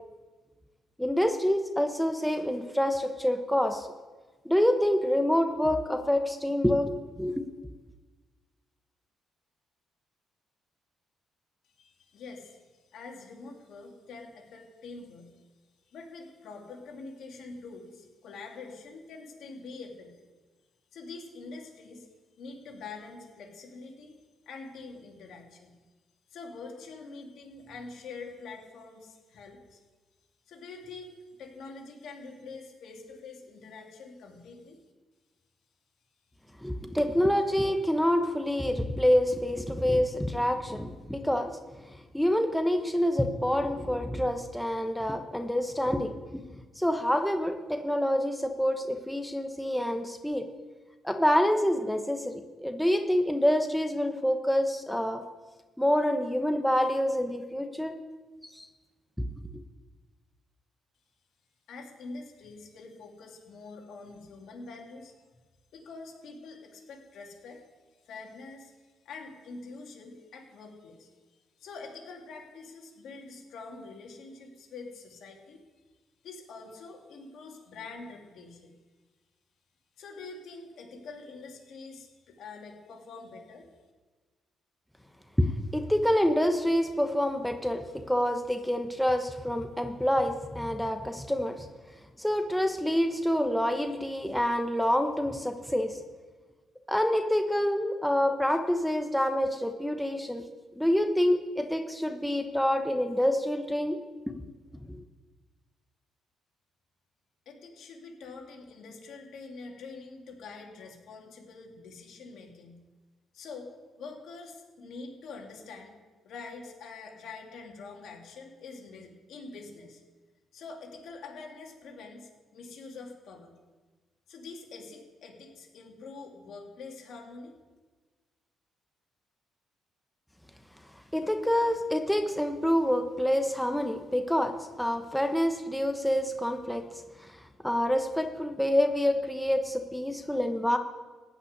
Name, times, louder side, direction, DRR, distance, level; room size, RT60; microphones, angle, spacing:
voice 1, 1.0-3.9 4.4-7.5 36.6-41.5 42.1-46.4 46.8-50.5 51.0-55.2 55.8-58.0 58.5-58.7 59.2-59.3 85.4-91.7 92.2-96.0 96.9-100.5 100.8-104.0 104.3-104.4 104.9-105.0 131.1-136.9 137.3-137.4 137.6-140.8, equal, ahead, 6 dB, 1.0 m, -27 dB
voice 2, 11.7-12.6 12.9-15.5 15.9-20.3 20.9-22.1 22.4-24.2 24.5-25.7 26.3-29.8 30.5-34.8 61.7-65.1 65.7-67.6 67.9-71.1 71.6-75.6 76.2-78.7 80.0-83.7 107.5-112.8 113.3-113.7 114.0-115.9 116.2-120.0 120.5-123.6 124.3-127.5, left 4 dB, 70° left, 1 dB, 2.8 m, -45 dB
15.5 x 5.7 x 9.6 m, 1.3 s
cardioid pair, 90°, 0 cm